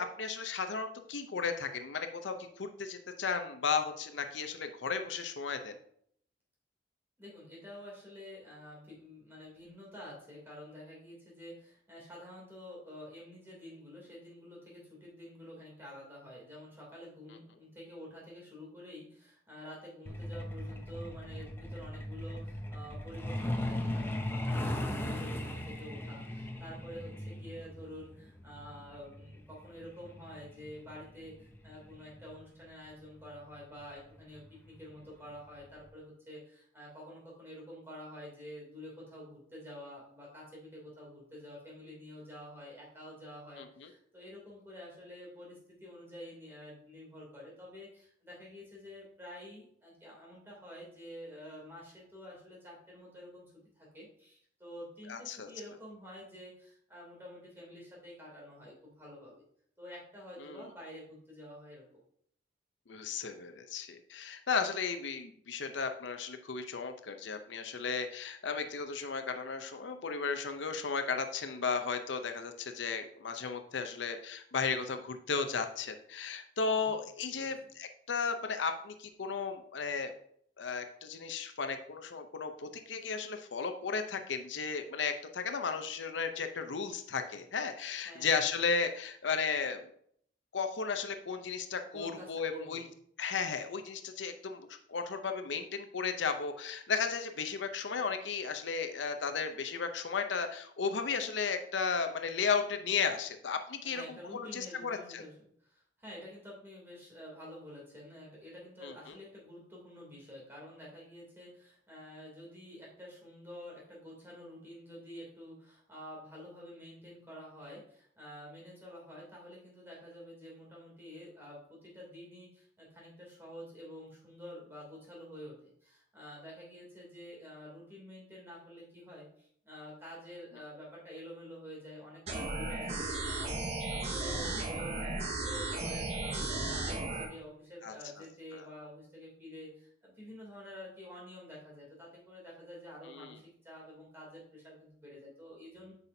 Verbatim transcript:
আপনি আসলে সাধারণত কি করে থাকেন? মানে কোথাও কি ঘুরতে যেতে চান বা হচ্ছে নাকি আসলে ঘরে বসে সময় দেন? দেখুন, এটাও আসলে আ ভি মানে ভিন্নতা আছে। কারণ দেখা গিয়েছে যে অ্যা সাধারণত অ এমনি যে দিনগুলো, সেই দিনগুলো থেকে ছুটির দিনগুলো খানিকটা আলাদা হয়। যেমন সকালে ঘুম হুম, হুম। থেকে ওঠা থেকে শুরু করেই আ রাতে ঘুমোতে যাওয়া পর্যন্ত মানে এর ভিতরে অনেকগুলো আ পরিবর্তন হয়। যেমন সকালে দেরি করে ঘুম থেকে ওঠা। তারপরে হচ্ছে গিয়ে ধরুন আ উম কখনো এরকম হয় যে বাড়িতে অ্যা কোনো একটা অনুষ্ঠানের আয়োজন করা হয় বা একটুখানি পিকনিকের মতো করা হয়। তারপরে হচ্ছে আ কখনো, কখনো এরকম করা হয় যে দূরে কোথাও ঘুরতে যাওয়া বা কাছে-পিঠে কোথাও ঘুরতে যাওয়া, ফ্যামিলি নিয়েও যাওয়া হয়, একাও যাওয়া হয়। হুম, হুম। তো এরকম করে আসলে পরিস্থিতি অনুযায়ী নি আ নির্ভর করে। তবে দেখা গিয়েছে যে প্রায়ই আরকি এমনটা হয় যে আ মাসে তো আসলে চার টের মতো এরকম ছুটি থাকে। তো তিন টে আচ্ছা, ছুটি আচ্ছা। এরকম হয় যে আ মোটামুটি ফ্যামিলির সাথেই কাটানো হয় খুব ভালোভাবে। তো একটা হয়তোবা হুম, বাইরে ঘুরতে যাওয়া হয় এরকম। বুঝতে পেরেছি। না আসলে এই বি বিষয়টা আপনার আসলে খুবই চমৎকার যে আপনি আসলে আ ব্যক্তিগত সময় কাটানোর সময় পরিবারের সঙ্গেও সময় কাটাচ্ছেন বা হয়তো দেখা যাচ্ছে যে মাঝে মধ্যে আসলে বাইরে কোথাও ঘুরতেও যাচ্ছেন। তো হুম, এই ঠিক যে বলেছেন। একটা মানে আপনি কি কোনো মানে আ একটা জিনিস মানে কোনো সময় কোনো প্রতিক্রিয়া কি আসলে ফলো করে থাকেন? যে মানে একটা থাকে না মানুষজনের যে একটা রুলস থাকে, হ্যাঁ? হ্যাঁ, যে হ্যাঁ। আসলে মানে কখন আসলে কোন জিনিসটা কোন করব কাজটা এবং করব? ওই হ্যাঁ, হ্যাঁ, ওই জিনিসটা যে একদম স কঠোরভাবে মেইনটেইন করে যাবো। দেখা যায় যে বেশিরভাগ সময় অনেকেই আসলে আ তাদের বেশিরভাগ সময়টা ওভাবেই আসলে একটা মানে লেআউট এ নিয়ে আসে। তো আপনি কি হ্যাঁ, এরকম একটা কখনো রুটিনের চেষ্টা করেছেন? মতো স হ্যাঁ, এটা কিন্তু আপনি বেশ আ ভালো বলেছেন। এটা এটা কিন্তু হুম, হুম। আসলে একটা গুরুত্বপূর্ণ বিষয়। কারণ দেখা গিয়েছে আ যদি একটা সুন্দর একটা গোছানো রুটিন যদি একটু আ ভালোভাবে মেইনটেইন করা হয়, আ মেনে চলা হয় তাহলে কিন্তু দেখা যাবে যে মোটামুটি আ প্রতিটা দিনই আ খানিকটা সহজ এবং সুন্দর বা গোছালো হয়ে ওঠে। আ দেখা গিয়েছে যে আ রুটিন মেইনটেইন না করলে কি হয়, আ কাজের আ ব্যাপারটা এলোমেলো হয়ে যায়। অনেক কাজগুলো আসলে ঠিকঠাক আ করে হয়ে ওঠে না। করে হয়ে ওঠে না। তারপরে হচ্ছে গিয়ে অফিসের আ আচ্ছা, যেতে আচ্ছা। বা অফিস থেকে ফিরে আ বিভিন্ন ধরনের আরকি অনিয়ম দেখা যায়। তো তাতে করে দেখা যায় যে আরো হুম। মানসিক চাপ এবং কাজের প্রেশার কিন্তু বেড়ে যায়। তো এজন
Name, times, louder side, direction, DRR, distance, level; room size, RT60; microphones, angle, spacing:
voice 1, 0.0-5.7 43.6-43.9 55.1-55.5 60.4-60.6 62.9-80.1 80.6-89.8 90.5-92.8 93.2-104.0 104.3-105.2 108.8-108.9 137.8-137.9 138.5-138.6 143.1-143.4, left 5 dB, 85° left, 7 dB, 0.6 m, -35 dB
voice 2, 7.2-53.4 53.8-59.4 59.8-61.8 76.8-77.0 77.3-77.5 88.0-88.4 91.9-92.9 103.8-145.9, equal, 15° right, -4 dB, 2.8 m, -49 dB
Truck, 20.1-32.4 33.6-33.8 34.1-34.3 34.7-35.0 35.3-35.4 35.9-36.0, left 1 dB, 15° left, 0.6 m, -38 dB
sound 1, 132.3-137.3, right 2 dB, 35° right, 0.9 m, -35 dB
8.3 x 5.6 x 2.7 m, 0.64 s
head